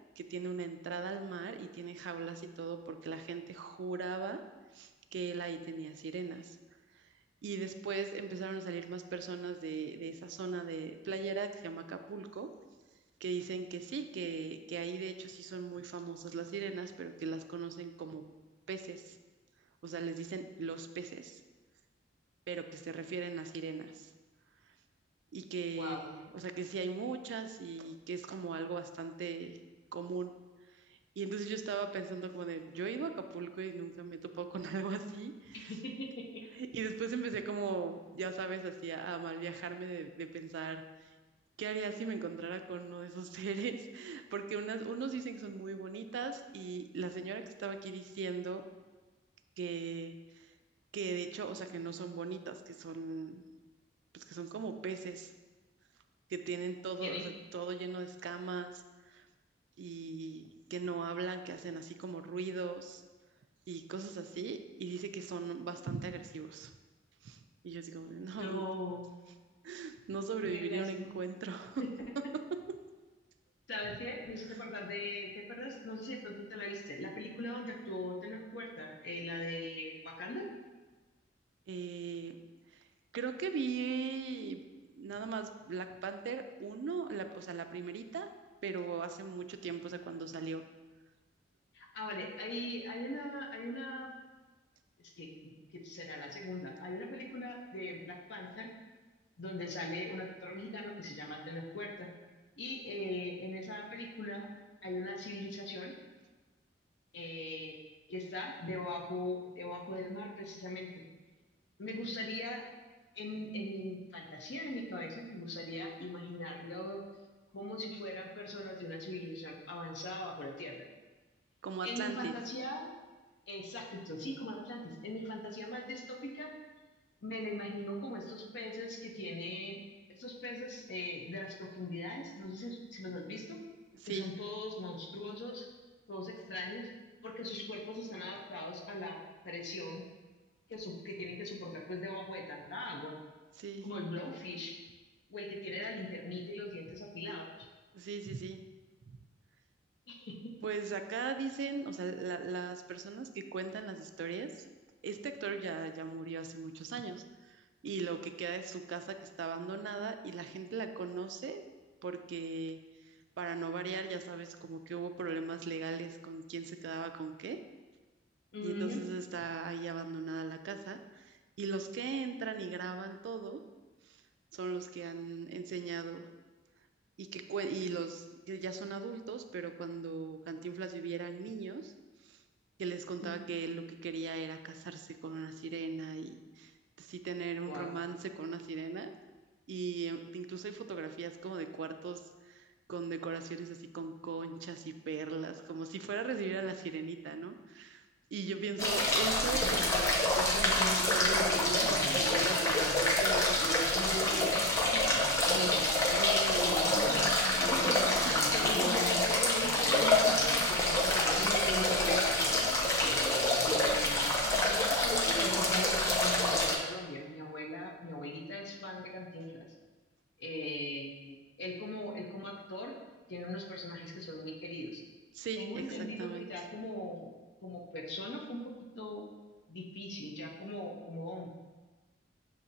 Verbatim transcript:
que tiene una entrada al mar y tiene jaulas y todo porque la gente juraba que él ahí tenía sirenas. Y después empezaron a salir más personas de, de esa zona de playera que se llama Acapulco, que dicen que sí, que, que ahí de hecho sí son muy famosas las sirenas, pero que las conocen como peces. O sea, les dicen los peces, pero que se refieren a sirenas. Y que, wow. o sea, que sí hay muchas y que es como algo bastante común. Y entonces yo estaba pensando como de, yo he ido a Acapulco y nunca me he topado con algo así. Y después empecé como, ya sabes, así a mal viajarme de, de pensar, ¿qué haría si me encontrara con uno de esos seres? Porque unas, unos dicen que son muy bonitas y la señora que estaba aquí diciendo que, que de hecho, o sea, que no son bonitas, que son, pues que son como peces, que tienen todo, o sea, todo lleno de escamas y que no hablan, que hacen así como ruidos y cosas así, y dice que son bastante agresivos. Y yo digo, no, no, no sobreviviría a un encuentro. ¿Sabes qué? Me hizo acordar de, ¿te acuerdas? No sé si tú te la viste, la película donde actuó Tenoch Huerta, eh, la de Wakanda. Eh, creo que vi nada más Black Panther uno, la, o sea, la primerita, pero hace mucho tiempo, o sea, cuando salió. Ah, vale, hay, hay una, hay una, es que, que será la segunda, hay una película de Black Panther donde sale un actor mexicano que se llama Tenoch Huerta, y eh, en esa película hay una civilización eh, que está debajo, debajo del mar precisamente. Me gustaría, en, en mi fantasía, en mi cabeza, me gustaría imaginarlo como si fueran personas de una civilización avanzada bajo la tierra. Como Atlantis. En mi fantasía, exacto, sí, como Atlantis. En mi fantasía más distópica, me lo imagino como estos peces que tiene, estos peces eh, de las profundidades, no sé si, si los has visto, sí. Que son todos monstruosos, todos extraños, porque sus cuerpos están adaptados a la presión que, su, que tienen que soportar pues debajo de tanta agua, sí. Como el blowfish, o el que tiene la linternita y los dientes afilados. Sí, sí, sí. Pues acá dicen, o sea, la, las personas que cuentan las historias, este actor ya, ya murió hace muchos años y lo que queda es su casa que está abandonada y la gente la conoce porque, para no variar, ya sabes, como que hubo problemas legales con quién se quedaba con qué, y mm-hmm. entonces está ahí abandonada la casa y los que entran y graban todo son los que han enseñado y, que, y los que ya son adultos, pero cuando Cantinflas vivieran niños, que les contaba que lo que quería era casarse con una sirena y sí tener un wow. romance con una sirena, y incluso hay fotografías como de cuartos con decoraciones así con conchas y perlas, como si fuera a recibir a la sirenita, ¿no? Y yo pienso, eso mi abuela, mi abuelita es fan de Cantinflas. Eh, él como, él como actor tiene unos personajes que son muy queridos. Sí, como exactamente. Ya como, como persona fue un poquito difícil, ya como, como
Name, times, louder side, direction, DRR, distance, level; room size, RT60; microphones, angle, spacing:
voice 1, 0.2-4.4 4.7-6.6 7.4-12.5 13.2-18.3 18.7-19.2 19.8-21.4 22.5-24.1 25.3-29.6 29.9-30.3 31.2-35.7 36.5-40.8 41.6-48.6 49.6-50.5 50.9-53.4 54.1-55.3 56.3-58.8 59.1-59.2 59.8-63.0 63.7-66.7 67.2-67.4 67.6-68.6 69.6-71.8 81.7-82.4 83.1-84.6 85.0-88.3 88.6-90.6 121.6-122.3 134.1-134.3 143.6-143.9 147.9-148.6 150.6-154.6 155.0-157.6 157.8-161.6 162.0-162.8 163.4-167.6 168.6-173.6 174.5-176.3 177.2-181.9 182.3-182.4 182.8-186.7 187.0-189.1 189.7-192.2 192.5-198.0 198.3-204.6 205.5-206.8 208.3-208.6 225.3-225.8 226.2-226.5, right 5 dB, 75° right, 9 dB, 0.3 m, -39 dB
voice 2, 35.5-36.4 57.0-57.3 68.4-69.1 70.5-71.1 71.8-71.9 73.7-80.5 91.7-94.1 95.0-98.7 99.4-102.1 102.6-104.5 104.8-105.9 107.1-107.7 108.1-111.0 111.8-112.6 113.1-117.0 117.5-120.8 121.8-122.9 123.5-126.5 127.2-129.8 130.1-133.6 134.0-135.7 136.1-136.9 137.2-139.2 139.4-140.0 140.7-143.1 143.8-144.8 145.3-147.5 150.1-150.5 168.5-169.0 183.2-183.3 187.7-187.9 207.1-207.3 207.5-212.3 212.8-214.1 214.5-219.6 220.4-222.9 223.3-225.0 225.6-227.3 227.6-228.6 229.0-229.2 229.7-231.5, left 1 dB, 70° left, 0 dB, 0.7 m, -41 dB
sound 1, 198.8-216.8, left 1 dB, 15° left, 0.5 m, -28 dB
6.6 x 2.8 x 2.7 m, 1.2 s
head